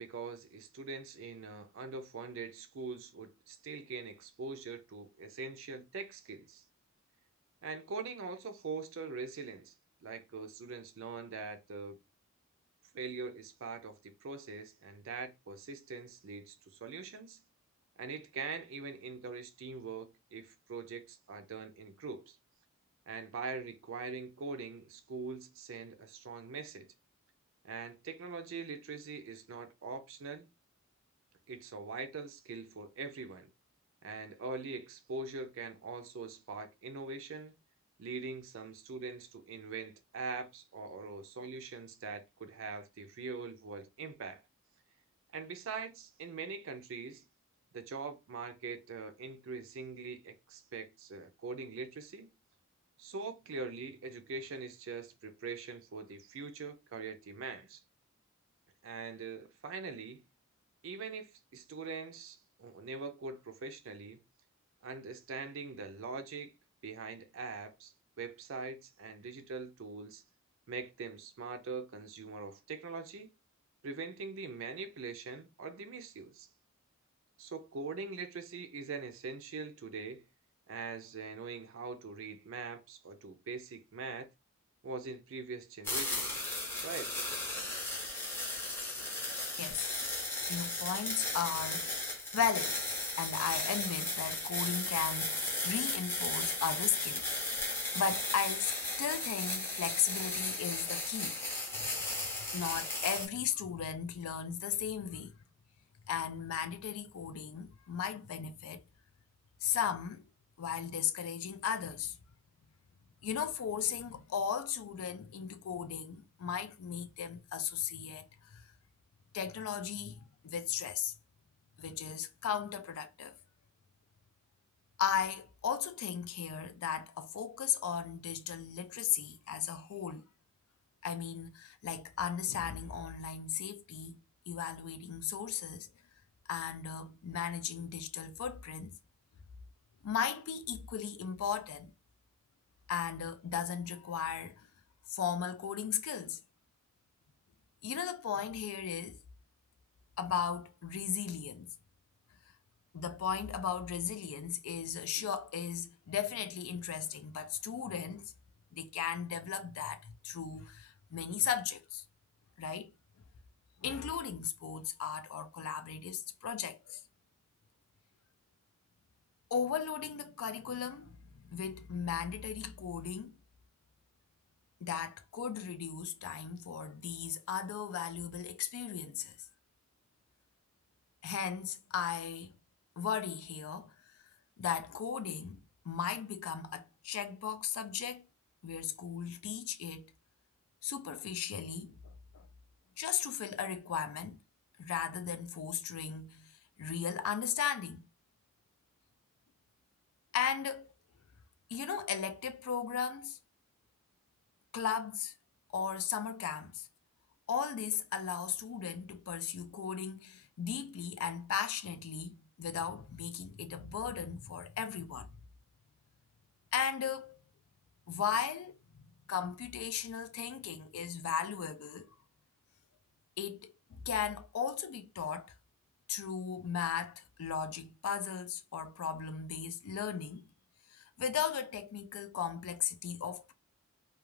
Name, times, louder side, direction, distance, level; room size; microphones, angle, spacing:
voice 1, 0.0-6.6 7.6-9.7 10.0-12.0 12.9-16.6 16.8-17.4 18.0-22.4 23.1-26.9 27.6-30.5 31.5-33.5 34.0-37.5 38.0-44.4 45.3-47.2 47.7-52.3 53.0-57.8 58.8-60.2 60.8-64.2 64.8-66.5 66.8-70.2 70.7-73.3 73.8-76.5 77.4-80.3 80.7-84.3 84.8-86.5 86.8-87.1, right 4 dB, 65° right, 0.4 m, -43 dB
sound 1, 85.8-103.3, left 2 dB, 10° left, 0.5 m, -36 dB
voice 2, 89.6-89.9 90.5-92.8 93.2-97.3 97.9-98.7 99.0-101.4 101.8-101.9 102.5-105.3 106.1-108.8 109.6-110.2 110.6-112.2 113.2-118.6 119.3-121.1 121.8-123.4 125.0-130.2 131.0-134.2 134.5-135.9 136.5-138.9 140.0-141.9 142.9-144.7 145.1-146.4 147.8-149.2 150.2-151.7 152.9-158.3 158.7-162.0 162.6-162.9 163.8-167.0 169.5-173.4 174.8-179.4 181.2-182.5 183.0-183.9 184.6-188.2 188.6-190.1 190.8-192.0 192.3-192.4 193.0-194.4 194.8-198.1 200.3-200.9 201.7-203.4 204.7-205.3 205.7-206.9 207.5-215.3 216.7-217.4 218.1-218.8 219.3-222.1 223.4-225.5 226.1-230.5 230.9-233.5, left 8 dB, 80° left, 0.4 m, -36 dB
2.3 x 2.3 x 3.1 m
head